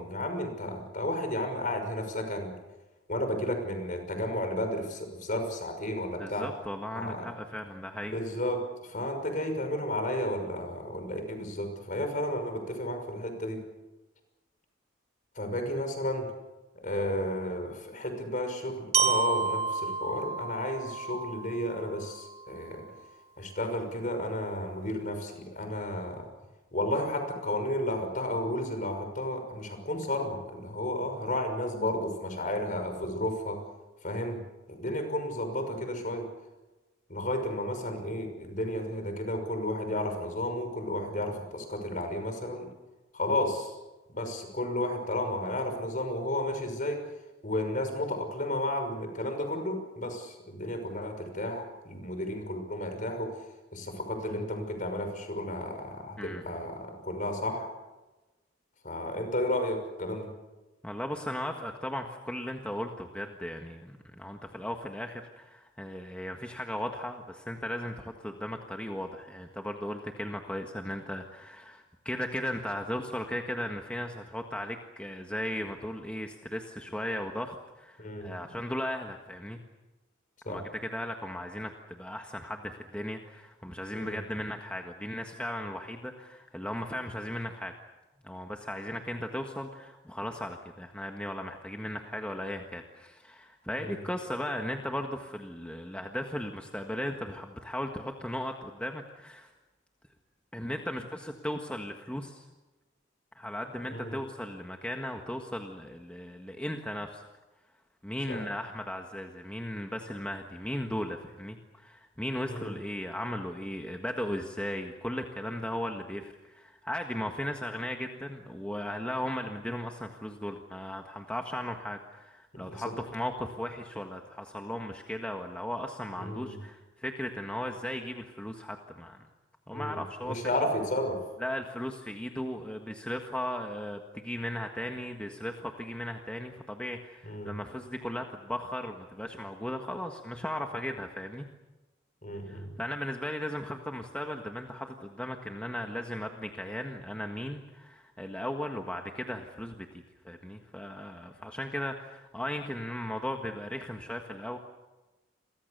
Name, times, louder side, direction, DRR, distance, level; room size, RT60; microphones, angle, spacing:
voice 1, 0.0-2.5 3.1-6.5 6.9-7.3 8.1-13.6 15.3-16.3 16.7-22.9 23.4-26.3 26.7-33.6 34.0-34.4 34.7-36.3 37.1-42.7 43.1-43.7 44.1-47.0 47.4-53.5 53.7-57.7 58.8-60.3 78.0-78.3 80.4-80.6 83.9-84.2 93.8-94.0 103.9-104.1 108.3-108.4 112.5-112.7 122.7-122.9 126.2-126.6 129.7-131.2 137.2-137.5 142.2-142.7, left 1 dB, 40° left, 6 dB, 5.9 m, -32 dB
voice 2, 6.2-8.2 56.2-56.5 60.8-79.6 80.5-87.7 88.2-99.5 100.5-102.4 103.3-107.3 108.0-129.3 129.7-130.4 131.4-141.5 142.5-154.6, left 1 dB, 5° left, 3 dB, 1.6 m, -37 dB
Glockenspiel, 18.9-22.9, right 5 dB, 35° right, 0.8 m, -31 dB
29.5 x 23.5 x 6.8 m, 1.1 s
head